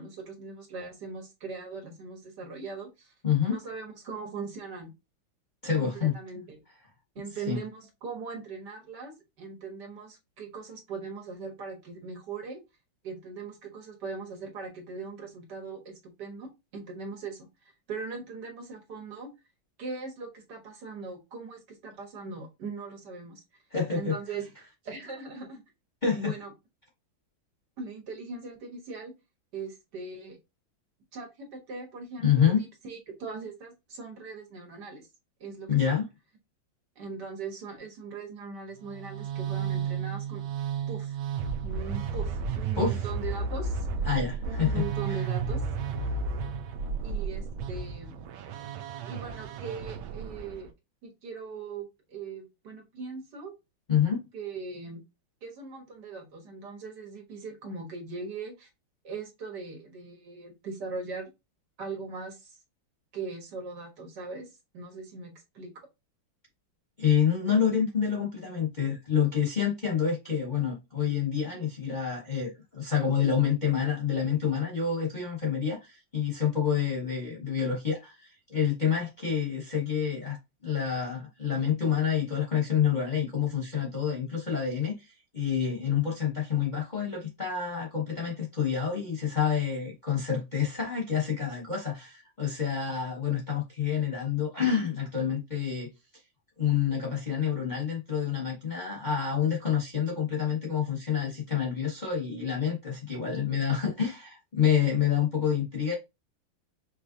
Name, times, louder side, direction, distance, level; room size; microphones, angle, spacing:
voice 1, 0.0-3.1 3.5-4.9 5.7-6.6 7.2-12.6 13.0-17.5 17.9-19.3 19.8-23.4 23.9-24.4 24.8-25.6 26.1-26.5 27.8-29.1 29.5-30.4 31.1-35.1 35.4-36.0 37.0-40.4 40.9-41.2 41.6-43.9 44.4-45.6 47.0-48.2 49.1-50.7 51.0-53.5 54.3-55.0 55.4-58.7 59.0-61.3 61.8-62.6 63.1-64.5 64.7-65.7, right 4 dB, 60° right, 1.8 m, -40 dB
voice 2, 3.2-3.6 5.6-6.1 7.5-7.6 23.7-24.1 26.0-26.3 32.2-32.6 35.7-36.1 42.7-43.1 44.1-45.2 53.9-54.3 67.0-80.4 80.6-95.9 96.6-106.0, left 8 dB, 30° left, 0.9 m, -28 dB
sound 1, 38.8-50.7, right 5 dB, 90° right, 1.5 m, -32 dB
5.4 x 3.2 x 2.7 m
omnidirectional pair, 2.1 m